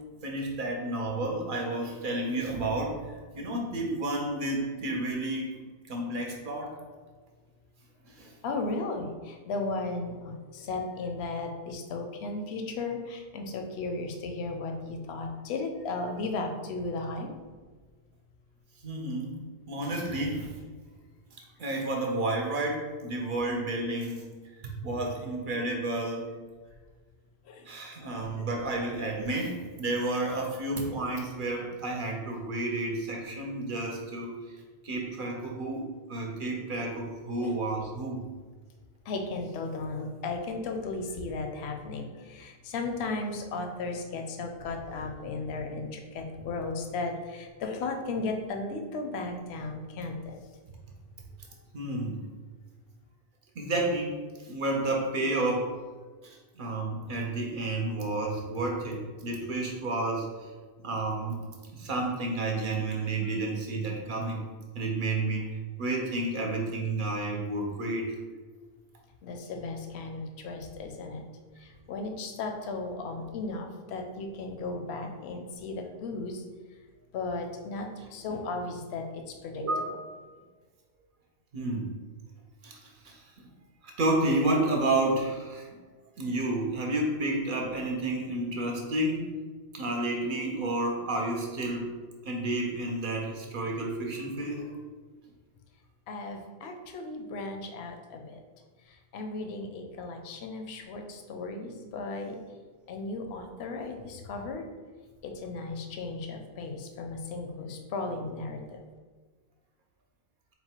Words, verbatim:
Finished that novel I was telling you about. You know, the one with the really complex plot? Oh, really? The one set in that dystopian future? I'm so curious to hear what you thought. Did it uh, live up to the hype? Hmm. Honestly, it was a vibe, right? The world building was incredible, um, but I will admit there were a few points where I had to reread section just to keep track of who uh, keep track of who was who. I can totally, I can totally see that happening. Sometimes authors get so caught up in their intricate worlds that the plot can get a little backed down, can't it? Hmm. Exactly, where the payoff um, at the end was worth it. The twist was um, something I genuinely didn't see that coming, and it made me rethink everything I would read. That's the best kind of twist, isn't it? When it's subtle um, enough that you can go back and see the clues, but not so obvious that it's predictable. Hmm. Totally. What about you? Have you picked up anything interesting uh, lately, or are you still uh, deep in that historical fiction phase? I've actually branched out a bit. I'm reading a collection of short stories by a new author I discovered. It's a nice change of pace from a single sprawling narrative.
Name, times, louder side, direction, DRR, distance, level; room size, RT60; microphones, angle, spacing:
voice 1, 0.2-3.0 3.3-5.5 5.9-6.8 8.1-8.3 18.8-19.4 19.7-20.6 21.6-24.3 24.6-26.3 27.7-34.4 34.8-35.8 36.1-38.2 51.7-52.2 53.6-54.2 54.4-55.8 56.2-60.5 60.8-61.4 61.7-64.4 64.7-68.1 79.6-80.2 81.5-81.9 82.6-82.8 83.0-83.2 83.8-85.7 86.2-89.2 89.7-91.9 92.2-94.7, right 2 dB, 55° right, 0 dB, 0.7 m, -31 dB
voice 2, 8.4-17.3 27.5-27.7 28.3-28.5 37.4-37.6 39.1-50.4 69.2-71.2 71.6-76.4 77.1-79.6 94.6-94.7 96.1-98.4 98.9-102.4 102.9-104.7 105.2-108.8, left 3 dB, 75° left, 4 dB, 0.8 m, -35 dB
4.0 x 2.1 x 4.3 m, 1.4 s
omnidirectional pair, 1.1 m